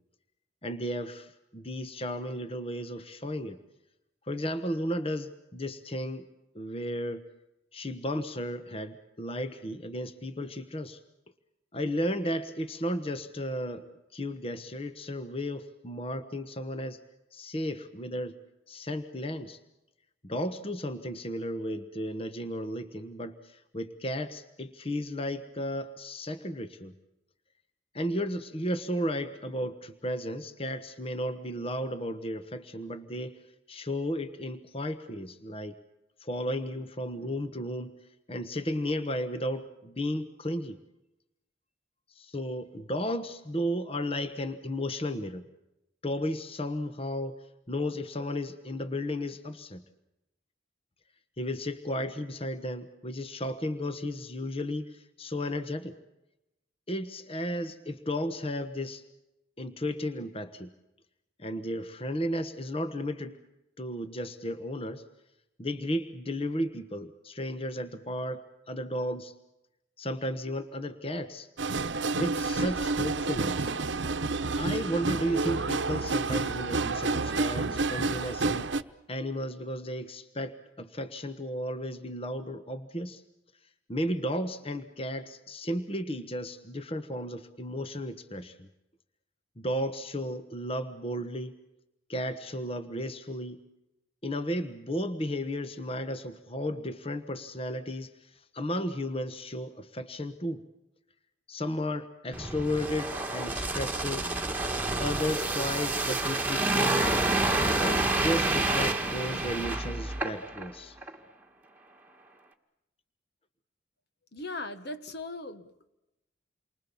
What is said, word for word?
and they have these charming little ways of showing it. For example, Luna does this thing where she bumps her head lightly against people she trusts. I learned that it's not just a cute gesture, it's a way of marking someone as safe with their scent glands. Dogs do something similar with uh, nudging or licking, but with cats, it feels like a second ritual. And you're just, you're so right about presence. Cats may not be loud about their affection, but they show it in quiet ways, like following you from room to room and sitting nearby without being clingy. So dogs, though, are like an emotional mirror. Toby somehow knows if someone is in the building is upset. He will sit quietly beside them, which is shocking because he's usually so energetic. It's as if dogs have this intuitive empathy, and their friendliness is not limited to just their owners. They greet delivery people, strangers at the park, other dogs, sometimes even other cats, with such thoughtfulness. I wonder, do you think people sometimes misunderstand friendliness in animals because they expect affection to always be loud or obvious? Maybe dogs and cats simply teach us different forms of emotional expression. Dogs show love boldly, cats show love gracefully. In a way, both behaviors remind us of how different personalities among humans show affection too. Some are extroverted and expressive, others quiet but deeply caring. Just reflect those variations back to us. Yeah, that's so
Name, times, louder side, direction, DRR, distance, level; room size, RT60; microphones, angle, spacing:
voice 1, 0.6-3.6 4.3-6.3 6.5-7.2 7.7-11.0 11.7-17.0 17.3-18.4 18.7-19.6 20.2-26.9 27.9-33.4 33.7-35.8 36.2-37.9 38.3-40.8 42.1-45.4 46.0-49.8 51.4-56.0 56.9-59.0 59.6-60.7 61.4-63.4 63.8-65.0 65.6-69.3 70.0-71.5 72.1-73.7 74.6-78.8 79.1-83.2 83.9-88.7 89.6-91.5 92.1-93.6 94.2-100.6 101.5-104.3 105.0-107.1 107.8-111.0, equal, 30° left, 9 dB, 1.3 m, -34 dB
sound 1, 71.6-78.8, right 3 dB, 70° right, 1.0 m, -29 dB
sound 2, 102.3-110.7 111.0-111.2, right 2 dB, 10° right, 2.0 m, -28 dB
voice 2, 114.3-115.9, left 2 dB, 55° left, 9 dB, 1.5 m, -39 dB
29.0 x 24.0 x 7.2 m, 0.91 s
head